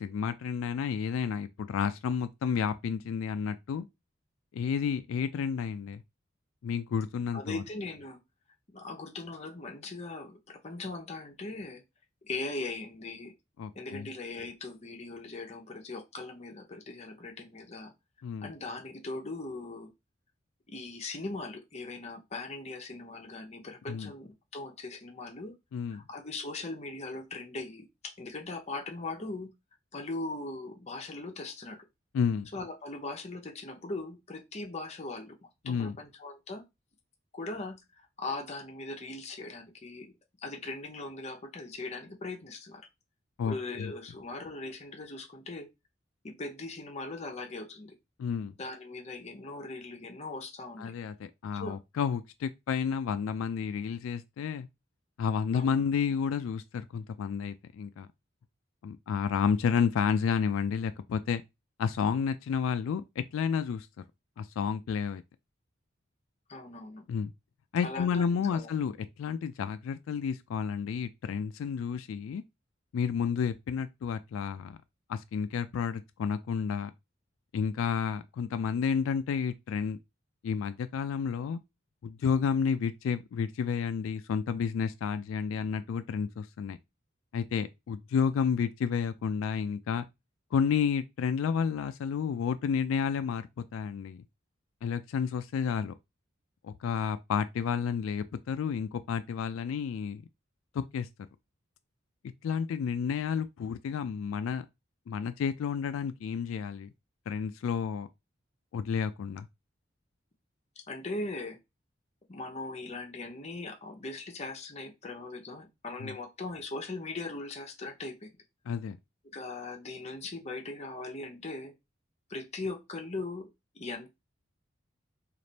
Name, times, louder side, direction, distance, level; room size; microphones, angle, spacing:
voice 1, 0.0-3.9 4.5-6.0 6.6-7.6 13.6-14.1 18.2-18.5 23.9-24.1 25.7-26.0 32.1-32.5 35.7-36.0 43.4-43.9 48.2-48.5 50.8-54.7 55.2-58.1 58.8-61.4 61.8-63.9 64.4-65.2 67.1-67.3 67.7-68.9 69.2-72.4 72.9-74.8 75.1-76.9 77.5-80.0 80.4-81.6 82.0-86.8 87.3-90.1 90.5-94.2 94.8-95.9 96.6-100.2 100.7-101.1 102.4-104.6 105.1-106.9 107.3-108.1 108.7-109.5 116.0-116.1 118.7-119.0, left 6 dB, 85° left, 0.3 m, -31 dB
voice 2, 7.3-8.2 8.7-11.8 12.2-13.3 13.7-17.9 18.4-19.9 20.7-25.5 25.9-29.5 29.9-31.9 32.5-36.6 37.3-40.1 40.4-42.8 43.5-45.7 46.2-48.0 48.6-50.9 51.5-51.8 55.5-55.8 66.5-67.1 67.8-68.7 110.9-111.6 112.3-118.3 119.3-121.7 122.3-123.5 123.7-124.1, left 2 dB, 35° left, 0.7 m, -40 dB
3.2 x 2.5 x 3.9 m
head